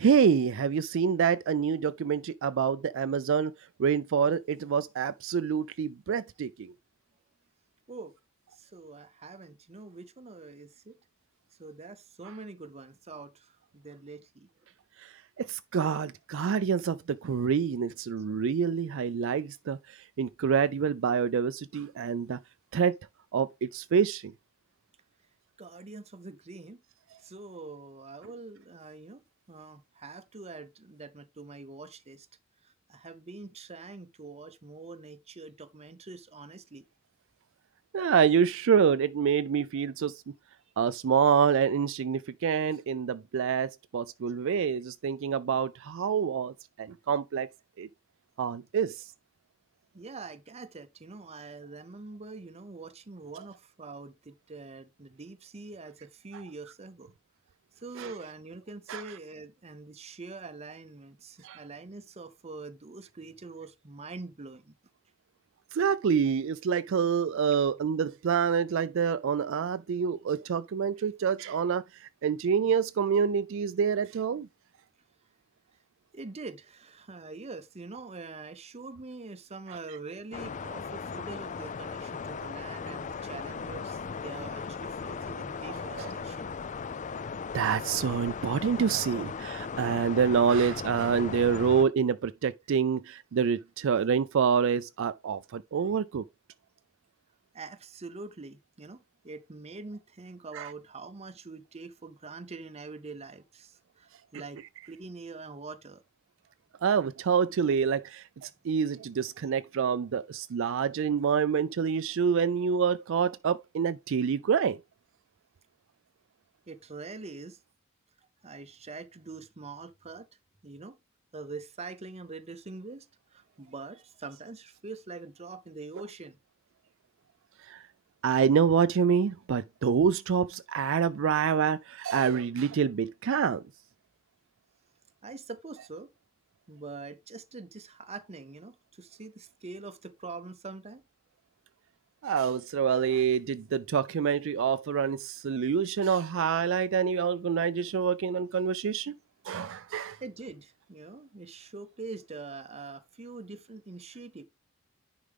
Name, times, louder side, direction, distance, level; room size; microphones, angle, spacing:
voice 1, 0.0-3.5 3.8-6.7 15.4-19.8 20.2-22.4 22.7-23.0 23.3-24.2 37.9-40.1 40.8-46.5 46.8-47.5 47.8-47.9 48.4-49.0 58.0-58.1 58.9-59.0 61.4-61.6 65.7-71.8 72.2-74.5 86.0-86.1 87.5-96.2 100.6-100.7 106.8-114.8 127.7-127.8 128.2-133.6 142.2-149.1 149.5-150.2, right 7 dB, 65° right, 0.4 m, -27 dB
voice 2, 8.5-11.0 11.6-14.5 25.6-26.8 27.2-32.3 32.6-36.8 49.9-57.1 57.8-64.7 67.5-67.7 71.0-71.1 76.1-86.5 87.8-87.9 95.7-95.9 97.5-104.6 104.9-106.0 116.7-117.6 118.4-120.3 120.6-121.0 121.3-123.1 123.3-126.4 135.2-136.1 136.7-141.0 150.2-154.4, right 3 dB, 30° right, 0.7 m, -44 dB
sound 1, 80.3-91.8, left 5 dB, 35° left, 0.4 m, -37 dB
10.0 x 4.8 x 3.5 m
head